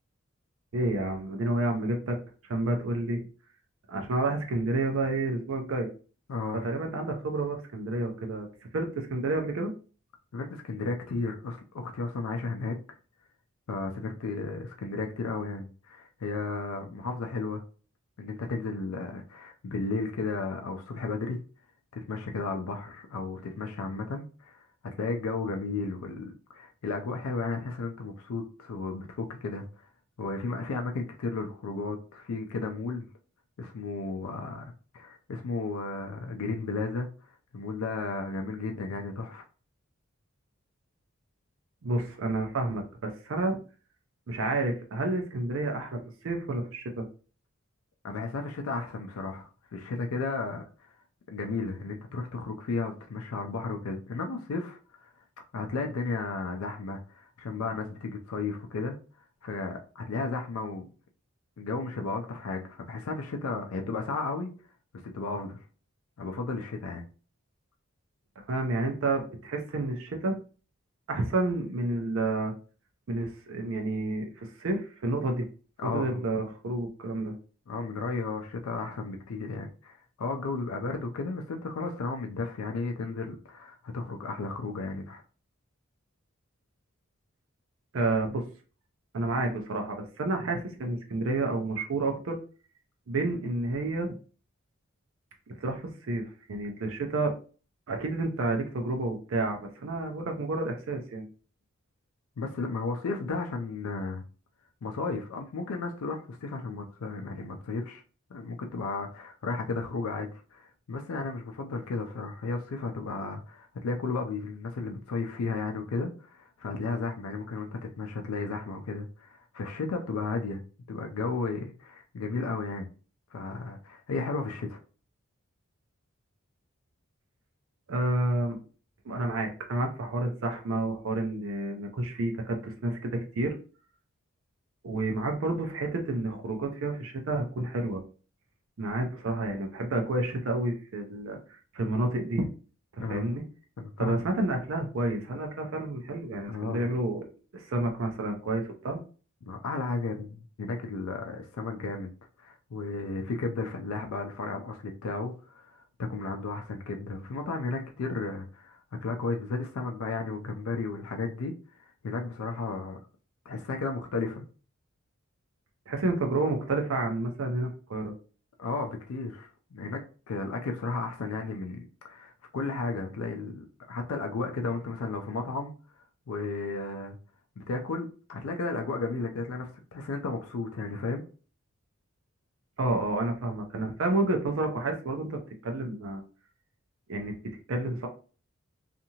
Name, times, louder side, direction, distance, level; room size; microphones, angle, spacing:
voice 1, 0.7-2.2 2.4-3.3 3.9-5.9 6.6-8.5 8.7-9.7 41.8-43.6 44.3-47.1 68.4-70.4 71.1-72.5 73.1-75.5 75.8-77.4 87.9-88.4 89.1-92.4 93.1-94.1 95.5-97.3 97.9-101.2 127.9-128.6 129.0-133.5 134.8-138.0 138.8-142.5 142.9-143.4 144.0-147.3 147.5-149.0 165.9-168.1 182.8-186.2 187.1-187.4 187.7-188.1, right 2 dB, 70° right, 0.5 m, -30 dB
voice 2, 6.3-6.8 10.3-13.0 13.7-17.6 18.2-21.4 21.9-24.7 25.0-29.9 30.2-33.1 33.6-37.1 37.5-39.4 48.0-50.7 51.3-55.1 55.5-59.0 59.4-60.9 61.6-64.5 65.0-65.6 66.2-67.0 75.8-76.2 77.7-85.2 102.4-104.2 104.8-108.0 108.3-120.6 120.9-122.9 123.3-124.8 143.0-143.2 143.8-144.2 146.5-146.8 149.5-152.1 152.4-163.0 163.5-164.4 168.6-170.0 170.3-175.7 176.3-177.2 177.6-181.2, left 3 dB, 85° left, 0.4 m, -34 dB
2.7 x 2.5 x 2.8 m
head